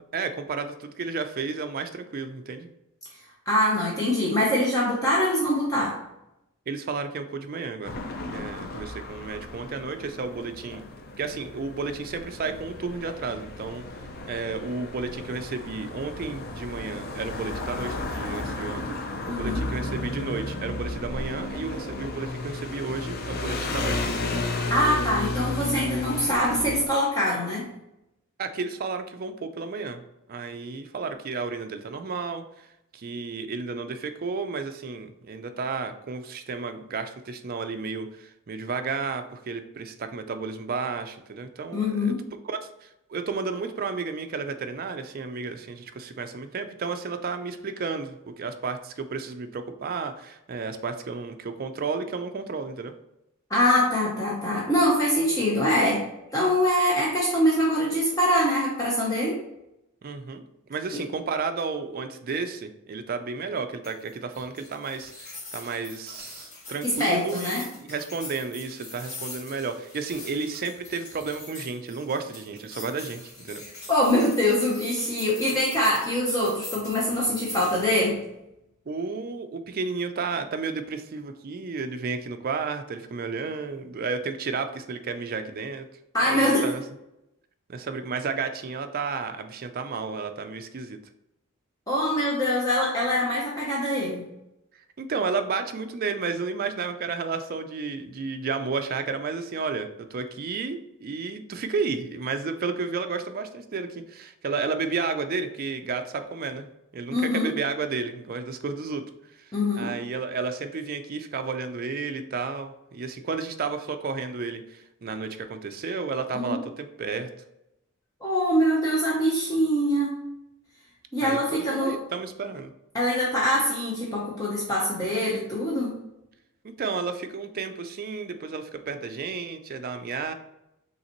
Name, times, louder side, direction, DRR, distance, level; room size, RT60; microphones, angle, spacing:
voice 1, 0.1-2.7 6.7-8.0 8.3-10.8 11.2-13.8 14.2-24.5 28.4-30.0 30.3-32.7 32.9-42.1 42.4-52.9 60.0-60.4 60.7-73.6 78.9-85.9 86.2-86.8 87.7-91.0 95.0-106.7 106.9-109.0 109.3-117.3 121.2-122.7 126.6-130.3, right 4 dB, 45° right, 7 dB, 0.4 m, -32 dB
voice 2, 3.5-5.9 19.3-19.6 24.4-27.7 41.7-42.2 53.5-56.0 56.3-59.4 66.8-67.6 73.9-78.2 86.1-86.7 91.9-94.3 107.1-107.5 109.5-109.9 116.3-116.6 118.2-120.2 121.1-122.0 122.9-125.9, equal, 15° left, -5 dB, 0.8 m, -24 dB
sound 1, 7.8-26.9, left 2 dB, 45° left, 0.5 m, -33 dB
sound 2, 63.8-77.8, left 2 dB, 85° left, 1.6 m, -43 dB
5.4 x 3.2 x 3.0 m, 0.86 s
head